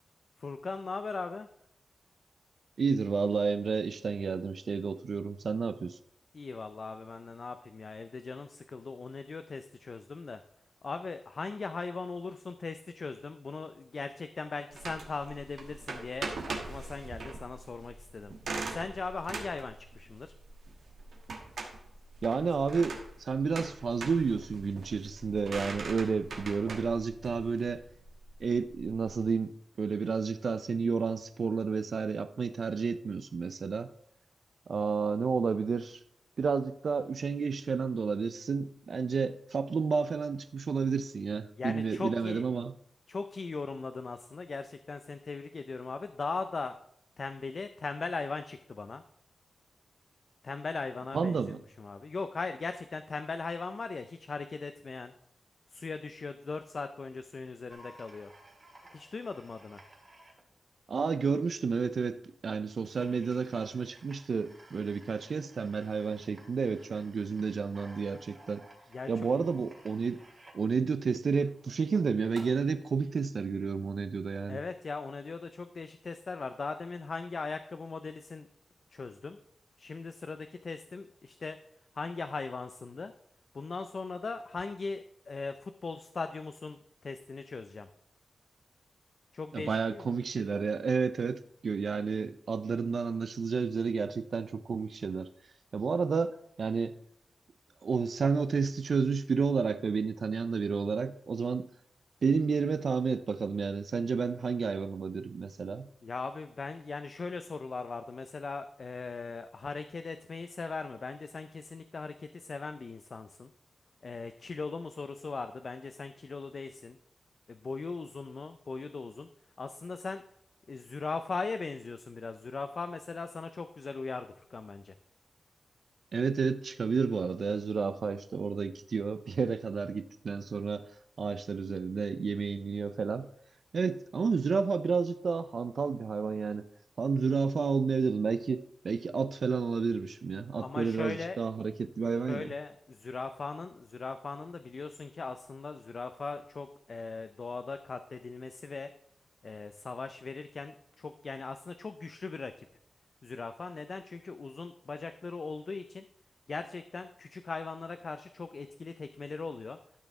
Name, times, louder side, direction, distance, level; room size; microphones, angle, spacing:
voice 1, 0.4-1.5 6.3-10.4 10.8-18.3 18.7-20.3 41.6-42.5 43.1-46.7 47.2-49.0 50.4-51.4 51.8-55.1 55.7-58.3 58.9-59.8 68.9-69.1 74.5-78.5 78.9-79.4 79.8-81.6 81.9-83.1 83.5-87.9 89.3-90.1 106.0-113.5 114.0-117.0 117.5-119.3 119.6-120.2 120.7-124.9 140.6-141.4 142.3-148.9 149.4-152.7 153.2-156.0 156.5-159.8, left 4 dB, 50° left, 0.4 m, -39 dB
voice 2, 2.8-6.0 22.2-27.8 28.4-33.9 34.7-36.0 36.4-42.7 51.1-51.6 60.9-68.6 69.1-70.2 70.5-74.6 89.5-95.3 95.7-96.9 97.8-101.7 102.2-105.9 126.1-130.9 131.2-133.3 133.7-136.7 137.0-142.5, right 5 dB, 65° right, 0.3 m, -31 dB
sound 1, 14.7-29.2, right 3 dB, 85° right, 1.3 m, -42 dB
sound 2, 57.7-61.4 62.2-62.3 62.5-62.6 62.8-72.8, right 1 dB, 30° right, 1.7 m, -56 dB
12.0 x 6.0 x 3.6 m
wide cardioid pair, 110°, 0 cm